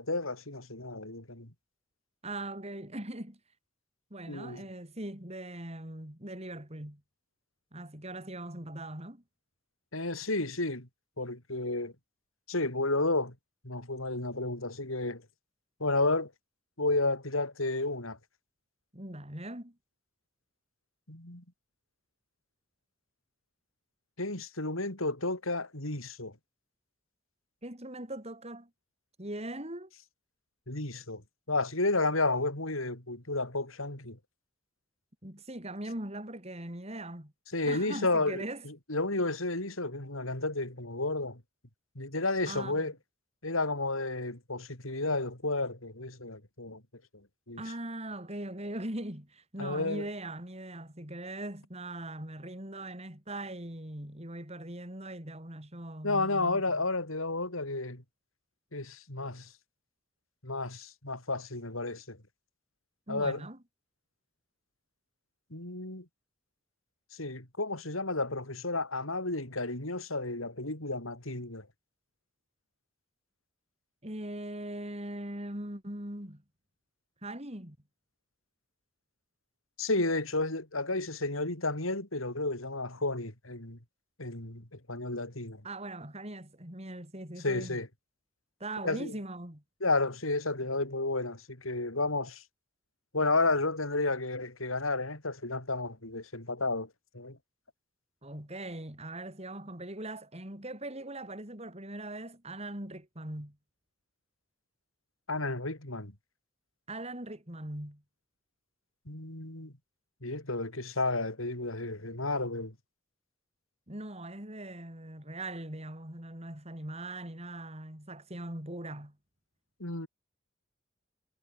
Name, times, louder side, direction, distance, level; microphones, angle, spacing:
voice 1, 0.0-1.5 4.3-4.7 9.9-10.9 11.2-11.9 12.5-13.3 13.6-15.2 15.8-16.3 16.8-18.2 21.1-21.4 24.2-26.3 30.7-31.2 31.5-34.2 37.5-41.4 42.0-42.9 43.4-46.8 47.5-47.6 49.6-50.1 56.0-58.0 58.7-59.5 60.4-62.2 63.1-63.4 65.5-66.1 67.1-71.7 79.8-83.8 84.2-85.6 87.4-87.9 88.8-89.1 89.8-92.4 93.1-97.4 105.3-106.1 109.1-109.7 110.2-112.7 119.8-120.1, left 2 dB, 85° left, 5.7 m, -32 dB
voice 2, 2.2-3.4 4.1-7.0 7.7-9.2 18.9-19.8 27.6-28.7 29.2-29.9 35.2-37.3 37.6-38.6 42.5-42.9 47.6-56.8 63.1-63.6 74.0-76.4 77.2-77.8 85.6-87.8 88.6-89.6 98.2-103.6 106.9-108.0 113.9-119.2, right 1 dB, 30° right, 5.9 m, -40 dB
head